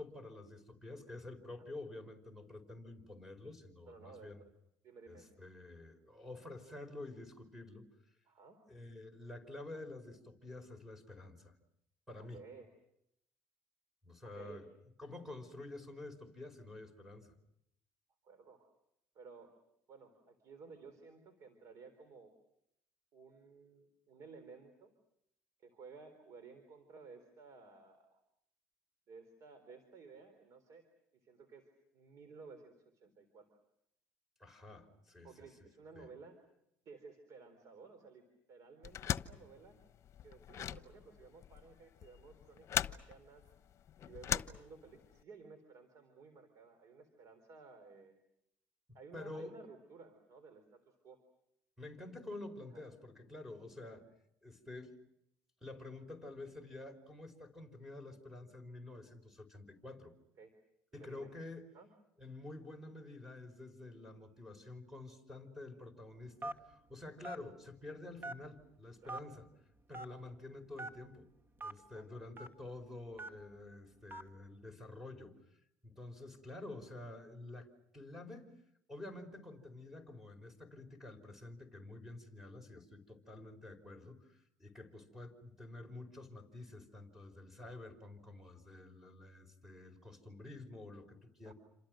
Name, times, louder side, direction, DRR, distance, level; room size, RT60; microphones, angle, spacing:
voice 1, 0.0-4.4 5.1-7.9 8.7-11.5 12.1-12.4 14.0-14.7 15.0-17.3 34.4-35.3 36.0-36.1 48.9-49.5 51.8-54.1 54.4-55.0 55.6-60.1 60.9-61.6 62.2-69.5 69.9-71.3 71.6-75.4 75.8-77.7 77.9-78.5 78.9-91.5, left 2 dB, 5° right, 10 dB, 5.2 m, -49 dB
voice 2, 3.8-4.5 4.8-5.3 8.3-8.6 12.3-12.7 14.3-14.6 18.2-18.7 19.1-19.5 19.9-22.3 23.1-24.9 25.6-28.2 29.1-30.9 31.1-33.6 35.2-36.4 36.9-39.8 40.2-43.4 44.0-48.2 48.9-51.2 52.7-52.8 60.4-60.5 60.9-61.3 61.7-61.9 69.0-69.3 71.9-72.1 91.4-91.5, right 4 dB, 60° right, 8 dB, 4.1 m, -56 dB
sound 1, 38.8-45.2, left 10 dB, 50° left, 1.0 m, -40 dB
Telephone, 66.4-66.7 67.2-67.4 68.2-68.6 69.1-69.2 69.9-70.1 70.8-70.9 71.6-71.7 72.4-72.5 73.2-73.4 74.1-74.3, right 2 dB, 35° right, 2.5 m, -42 dB
28.5 x 26.5 x 6.5 m, 0.79 s
supercardioid pair, 85°, 6 cm